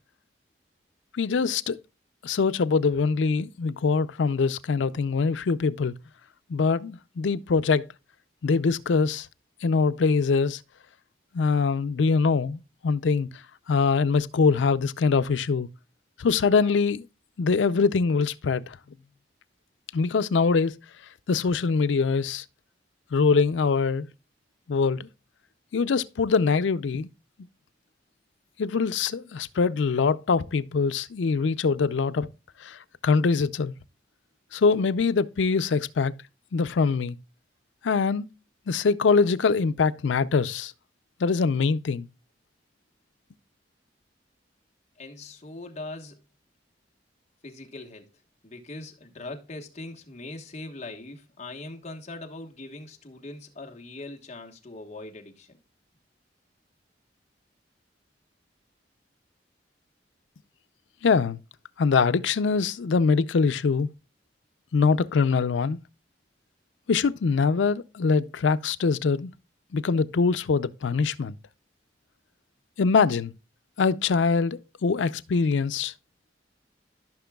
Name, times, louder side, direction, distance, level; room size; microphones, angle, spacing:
voice 1, 1.1-1.8 2.2-5.9 6.5-7.8 8.4-9.3 9.6-10.6 11.3-13.3 13.7-15.7 16.2-17.0 17.4-18.8 19.9-20.7 21.3-22.4 23.1-24.1 24.7-25.1 25.7-27.1 28.6-32.3 32.6-33.7 34.5-36.1 36.5-37.2 37.8-38.3 38.7-40.7 41.2-42.1 61.0-61.4 61.8-63.9 64.7-65.8 66.9-69.3 69.7-71.3 72.8-73.3 73.8-75.9, left 4 dB, 90° left, 0.5 m, -23 dB
voice 2, 45.0-46.2 47.4-48.1 48.4-55.6, left 2 dB, 40° left, 1.2 m, -41 dB
14.0 x 5.9 x 2.3 m
head